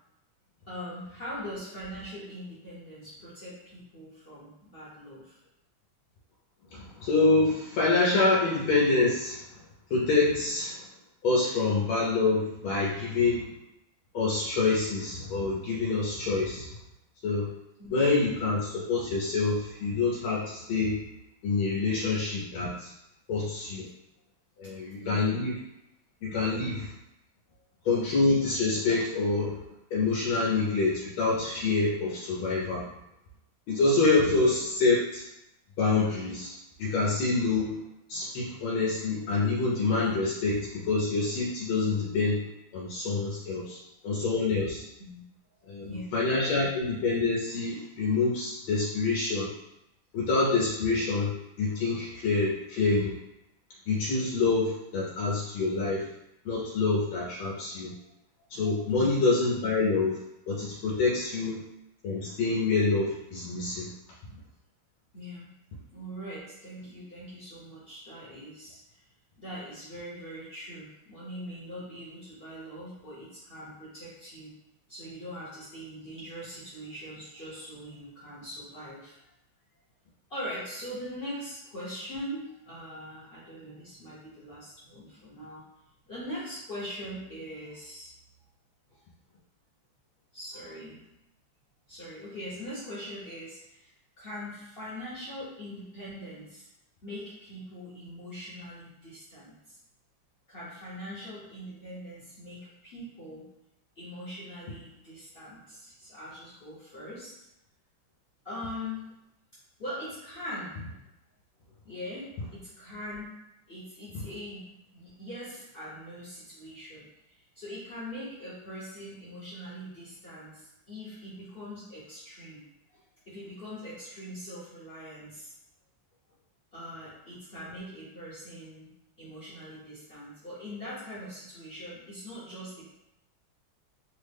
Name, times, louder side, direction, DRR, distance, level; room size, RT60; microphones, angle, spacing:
voice 1, 0.7-5.4 17.8-18.1 24.9-25.4 27.5-27.6 34.2-34.6 43.6-43.7 44.0-44.1 45.0-45.2 45.6-46.1 57.9-58.0 58.9-59.2 65.1-65.5 65.9-69.0 69.4-74.5 74.9-79.2 80.3-85.6 86.1-88.1 88.9-89.0 90.3-91.0 91.9-93.9 94.2-96.7 97.0-99.8 100.5-103.5 104.0-107.3 108.4-109.0 109.8-110.7 111.8-113.4 113.7-122.6 122.9-125.5 126.7-128.9 129.2-132.8, equal, 45° left, -10 dB, 0.8 m, -42 dB
voice 2, 6.7-9.4 9.9-10.8 11.2-13.4 14.1-16.7 17.2-17.5 17.9-21.0 21.4-22.9 23.3-23.9 24.6-25.6 26.2-26.9 27.8-29.6 29.9-32.9 33.7-35.2 35.8-36.5 36.8-37.7 38.1-42.4 42.7-43.8 44.0-44.8 45.7-49.5 50.1-51.3 51.6-53.2 53.9-56.1 56.4-57.9 58.5-60.2 60.5-61.6 62.0-63.9, left 3 dB, 85° left, -5 dB, 1.5 m, -26 dB
3.9 x 2.0 x 3.3 m, 0.84 s
omnidirectional pair, 2.2 m